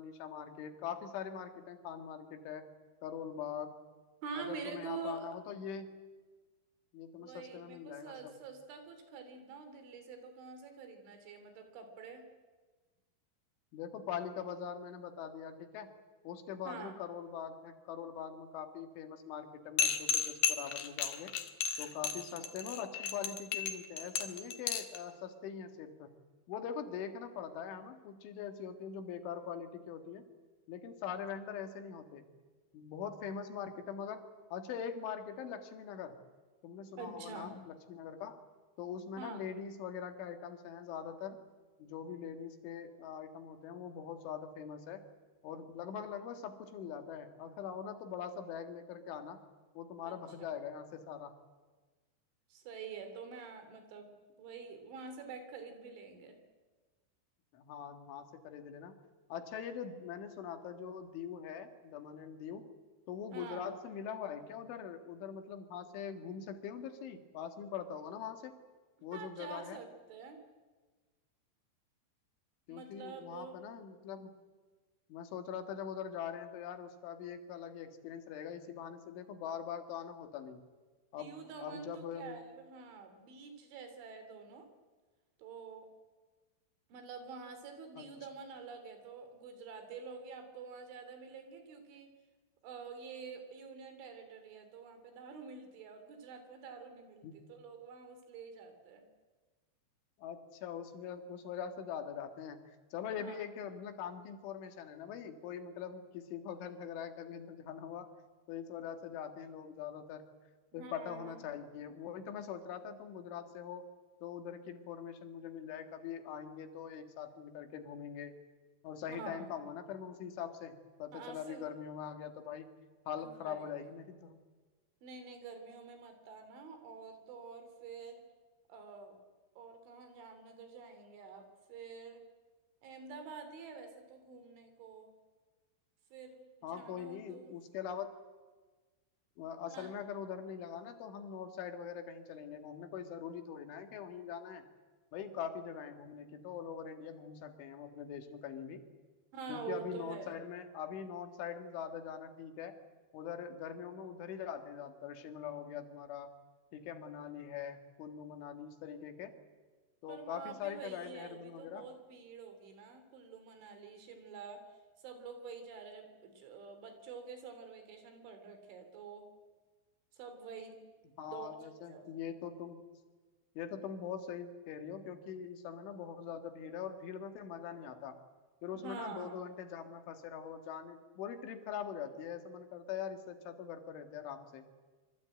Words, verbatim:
Isha market, काफी सारी market है, खान मार्केट है, करोल बाग। हाँ अगर मेरे तुम्हें को यहाँ पे आना हो तो ये ये तुम्हें वही, सस्ते में मेरे मिल को जाएगा स- सब। सस्ता कुछ खरीदना हो दिल्ली से तो कहाँ से खरीदना चाहिए, मतलब कपड़े। देखो पालिका बाजार मैंने बता दिया, ठीक है। उसके बाद ना हाँ। करोल बाग है, करोल बाग में काफी फेमस मार्केट है, मेट्रो के जस्ट बराबर में जाओगे तो काफी सस्ते में और अच्छी क्वालिटी के भी मिलते हैं। ऐसा नहीं है कि अ, सस्ते ही हैं सिर्फ। वो देखो देखना पड़ता है हमें, कुछ चीजें ऐसी होती हैं जो बेकार क्वालिटी की होती है, लेकिन सारे वेंडर ऐसे नहीं होते। बहुत फेमस मार्केट है मगर। अच्छा एक मार्केट है लक्ष्मी नगर, तुमने सुना होगा अच्छा। नाम लक्ष्मी नगर का। तो उसमें ना हाँ। लेडीज वगैरह के आइटम्स हैं ज्यादातर, जो भी लेडीज के आइटम होते हैं वो बहुत ज्यादा फेमस है। और लगभग लगभग सब कुछ मिल जाता है, अगर आओ ना तो बड़ा सा बैग लेकर के आना, वो तुम्हारा भर अच्छा जाएगा यहाँ से सारा। सही है, तो मैं आ- मतलब वही वहां से बैग खरीद भी लेंगे। हाँ वहां से खरीद लेना। अच्छा ये जो मैंने सुना था जो दीव है, दमन एंड दीव, तो वो गुजरात हाँ। से मिला हुआ है क्या उधर? उधर मतलब वहां से घूम सकते हैं, उधर से ही पास में पड़ता होगा ना वहां से, वो हाँ जो जा जगह है। सकते हैं। क्योंकि मतलब वहां पर ना मतलब मैं सोच रहा था जब उधर जा रहे हैं तो यार उसका भी एक अलग ही एक्सपीरियंस रहेगा, इसी बहाने से देखो बार बार तो आना होता नहीं। अब दीव अब दमन तो जब क्या है, हाँ बीच जैसा है दोनों। तो मतलब वहां से तो दीव अच्छा दमन अलग है, तो गुजराती लोग ही आपको वहां ज्यादा मिलेंगे क्योंकि अ, ये यूनियन टेरिटरी है तो वहां पे दारू मिलती है और गुजरात में दारू नहीं मिलती तो लोग वहां उस ले जाते हैं। अच्छा, उसमें उस वजह से ज्यादा जाते हैं। चलो ये भी हाँ। एक मतलब काम की इंफॉर्मेशन है ना भाई, कोई मतलब किसी को अगर लग रहा है कभी तो जाना हुआ, तो इस वजह से जाते हैं लोग ज्यादातर, तो ये पता होना हाँ चाहिए। वही तो मैं सोच रहा था तुम गुजरात से हो तो उधर की इंफॉर्मेशन मुझे मिल जाए, कभी आएंगे तो एक साथ मिल करके घूमेंगे। और सही टाइम का हाँ होगा ना फिर मैं उसी हिसाब से, पता हाँ चला अभी सब। गर्मियों में आ गया तो भाई हालत खराब हो वही, जाएगी मेरी तो। नहीं नहीं गर्मियों में मत आना। और तो और फिर अ, और कहाँ, जामनगर जाएंगे आप, फिर अहमदाबाद ही है वैसे तो घूमने को, फिर हाँ जाना कोई हो नहीं, तो। उसके अलावा असल में हाँ अगर उधर नहीं लगा ना तो हम नॉर्थ साइड वगैरह कहीं चलेंगे घूमने, कोई जरूरी थोड़ी ना है कि वहीं जाना है। भाई काफी जगह है घूमने की, तो ऑल ओवर इंडिया घूम सकते हैं हम अपने देश में कहीं भी। हाँ क्योंकि वो अभी तो है। नॉर्थ साइड में अभी नॉर्थ साइड में ज्यादा जाना ठीक है। उधर गर्मियों में उधर ही जाते हैं ज्यादातर, शिमला हो गया तुम्हारा, ठीक है, मनाली है, कुल्लू मनाली इस तरीके के, तो पर काफी वहां भी सारी जगह है, वही है, देहरादून अभी तो वगैरह। बहुत भीड़ होगी ना, कुल्लू मनाली शिमला सब लोग वही जा रहे हैं, ज- बच्चों के समर वेकेशन पड़ रखे हैं तो सब वही हाँ दौड़ वैसे जाते हैं। ये तो तुम ये तो तुम बहुत सही कह रही हो, क्योंकि इस समय ना बहुत ज्यादा भीड़ है और भीड़ में फिर मजा नहीं आता। फिर उसमें ना दो दो हाँ घंटे जाम में फंसे रहो, जाने पूरी ट्रिप खराब हो जाती है, ऐसा मन करता है यार इससे अच्छा तो घर पर रहते हैं आराम से।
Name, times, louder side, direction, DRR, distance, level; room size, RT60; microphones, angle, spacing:
voice 1, 0.0-2.7 3.0-3.8 4.4-5.9 6.9-8.4 13.7-15.9 16.2-21.4 21.8-26.1 26.5-30.3 30.7-32.2 32.7-34.2 34.5-36.1 36.6-38.4 38.8-41.4 41.8-45.0 45.4-49.4 49.8-51.3 57.5-58.9 59.3-62.7 63.1-68.5 69.0-69.8 72.7-74.3 75.1-80.6 81.1-82.4 88.0-88.1 97.2-97.4 100.2-108.1 108.5-110.3 110.7-113.9 114.2-118.3 118.8-122.7 123.1-124.4 136.6-138.1 139.4-144.7 145.1-148.8 149.5-152.8 153.1-156.3 156.7-159.3 160.0-161.9 171.1-172.8 173.6-178.2 178.6-184.7, left 8 dB, 80° left, 6 dB, 4.4 m, -43 dB
voice 2, 4.2-5.4 7.2-12.3 16.7-16.9 22.4-22.5 37.0-37.6 39.2-39.5 50.0-50.5 52.5-56.4 63.3-63.7 69.1-70.4 72.7-73.6 81.2-84.7 85.4-85.9 86.9-92.1 92.6-99.1 103.2-103.4 110.7-111.4 119.1-119.7 121.1-121.7 123.2-123.6 125.0-128.2 128.7-129.2 129.6-132.2 132.8-135.1 136.1-137.6 139.7-140.0 149.3-150.4 160.1-164.7 165.0-169.3 170.1-170.8 171.3-171.5 171.8-172.1 178.7-179.4, right 5 dB, 80° right, 8 dB, 5.5 m, -47 dB
sound 1, 19.8-25.0, left 7 dB, 60° left, 2.7 m, -33 dB
25.5 x 24.0 x 9.2 m, 1.3 s
omnidirectional pair, 5.4 m